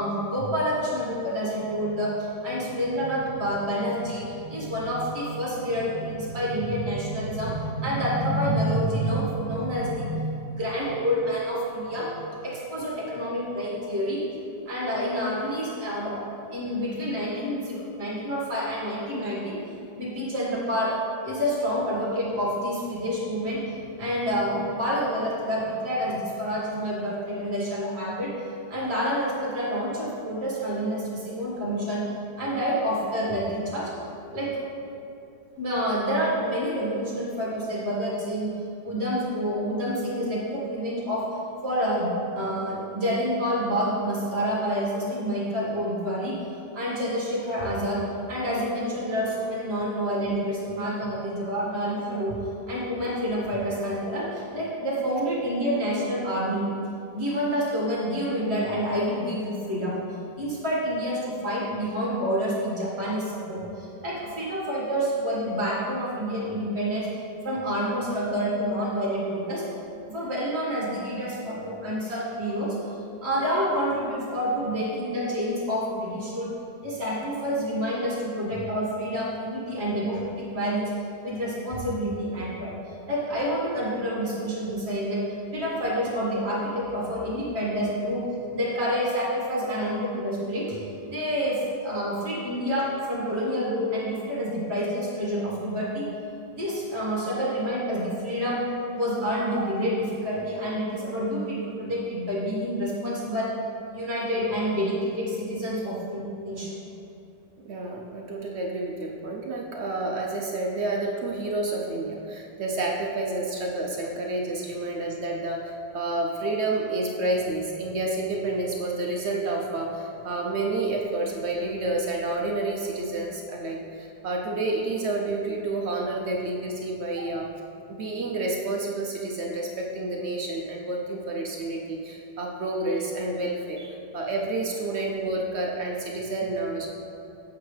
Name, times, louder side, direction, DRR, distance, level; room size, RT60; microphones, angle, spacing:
voice 1, 0.0-10.2 10.6-12.1 12.4-14.2 14.7-16.2 16.5-19.6 20.0-20.9 21.2-28.3 28.7-32.0 32.4-33.9 34.3-34.5 35.6-38.5 38.8-41.3 41.6-46.4 46.7-52.4 52.7-56.7 57.1-60.0 60.4-67.1 67.4-69.7 70.1-72.8 73.2-76.5 76.8-80.9 81.2-82.7 83.1-88.2 88.5-96.1 96.5-98.6 98.9-103.5 103.9-106.7 127.2-127.3, equal, 40° right, -6 dB, 1.9 m, -28 dB
voice 2, 107.6-127.5 127.9-136.9, right 2 dB, 70° right, 0 dB, 0.6 m, -29 dB
8.3 x 6.2 x 3.2 m, 2.7 s
omnidirectional pair, 1.8 m